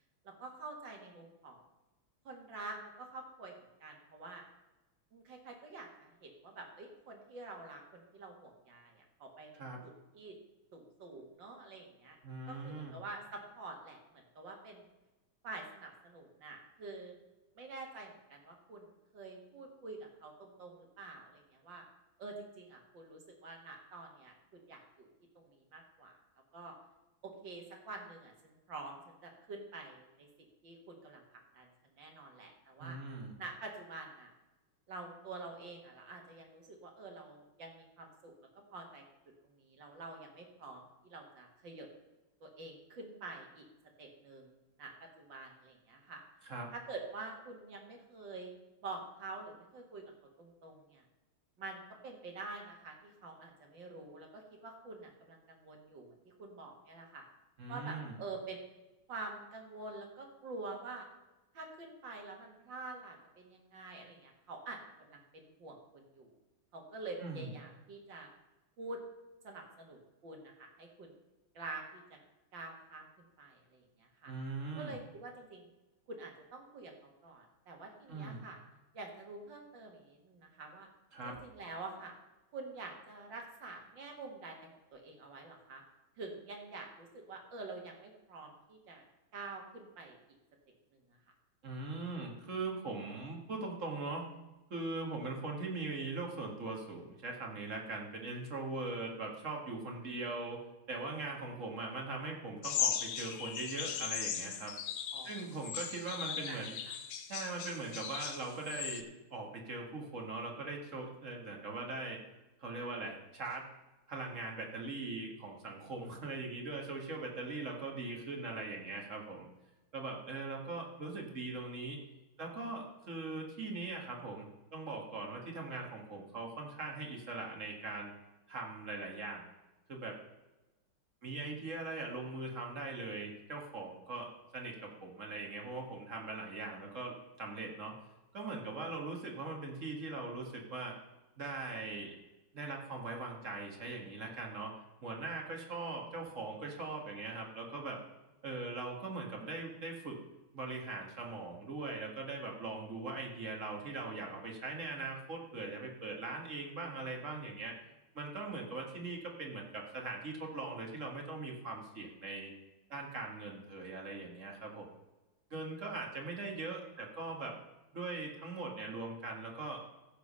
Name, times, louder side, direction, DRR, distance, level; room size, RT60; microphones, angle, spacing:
voice 1, 0.2-1.6 2.2-4.4 5.1-9.5 9.8-10.4 10.7-12.2 12.5-14.8 15.4-17.2 17.6-21.9 22.2-25.1 25.4-26.2 26.5-26.7 27.2-30.3 30.6-31.7 32.0-33.0 33.4-34.3 34.9-38.3 38.7-39.0 39.4-41.9 42.4-43.7 44.0-46.2 46.7-48.5 48.8-50.0 50.4-51.0 51.6-57.3 57.7-58.7 59.1-61.1 61.5-66.3 66.7-68.3 68.8-69.0 69.4-71.1 71.5-72.2 72.5-74.3 74.8-75.7 76.1-78.6 78.9-80.9 81.2-82.1 82.5-85.8 86.2-89.0 89.3-90.2 90.9-91.0 99.8-100.2 105.1-105.6 106.3-107.0, right 3 dB, 60° right, 2 dB, 2.5 m, -47 dB
voice 2, 12.2-13.0 32.8-33.3 46.4-46.7 57.6-58.2 67.2-67.5 74.3-75.0 78.1-78.4 81.1-81.4 91.6-94.3 94.7-100.6 100.9-104.7 105.2-106.8 107.3-112.2 112.6-113.6 114.1-119.5 119.9-122.0 122.4-124.5 124.7-128.1 128.5-129.4 129.9-130.2 131.2-137.9 138.3-141.0 141.4-142.2 142.5-144.7 145.0-148.0 148.4-150.2 150.5-157.8 158.1-162.5 162.9-164.9 165.5-167.5 167.9-169.8, right 3 dB, 35° right, 0 dB, 2.1 m, -41 dB
sound 1, 102.6-109.0, left 9 dB, 75° left, 1.6 m, -38 dB
15.0 x 5.2 x 5.6 m, 1.1 s
omnidirectional pair, 2.4 m